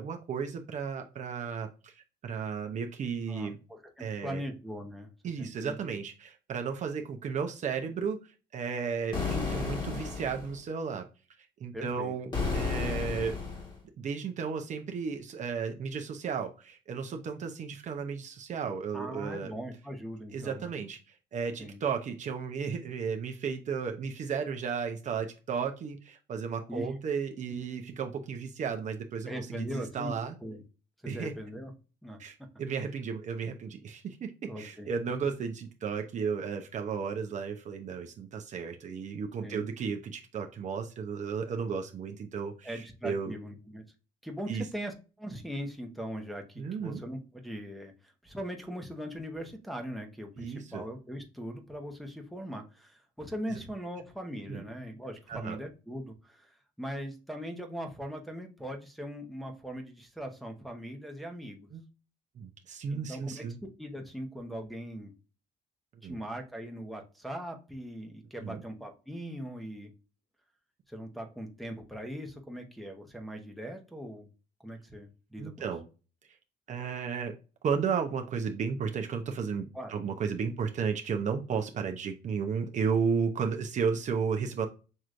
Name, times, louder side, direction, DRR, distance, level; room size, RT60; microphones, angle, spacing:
voice 1, 0.0-3.6 4.0-4.4 5.2-8.2 8.5-11.1 11.6-13.4 14.0-19.5 20.3-21.0 21.3-30.4 31.1-31.3 32.2-43.3 44.5-44.7 46.6-47.0 50.4-50.8 53.5-53.6 54.5-54.6 55.3-55.6 61.7-61.8 62.4-63.6 66.0-66.2 68.4-68.6 75.4-75.8 76.7-77.3 77.6-84.7, right 6 dB, 45° right, 5 dB, 0.7 m, -34 dB
voice 2, 3.3-5.1 5.4-5.7 9.9-10.1 11.7-12.1 18.9-20.7 21.6-21.8 26.7-26.9 29.2-30.2 30.4-30.6 31.0-31.7 32.0-32.2 34.5-34.9 39.4-39.6 42.6-43.8 44.2-61.7 62.9-65.1 66.0-69.9 70.9-74.3 74.6-75.6 79.7-79.9, equal, ahead, 2 dB, 1.0 m, -40 dB
sound 1, 9.1-10.5 12.3-13.8, left 4 dB, 25° left, 1.6 m, -32 dB
6.4 x 3.0 x 2.5 m, 0.32 s
cardioid pair, 110°, 17 cm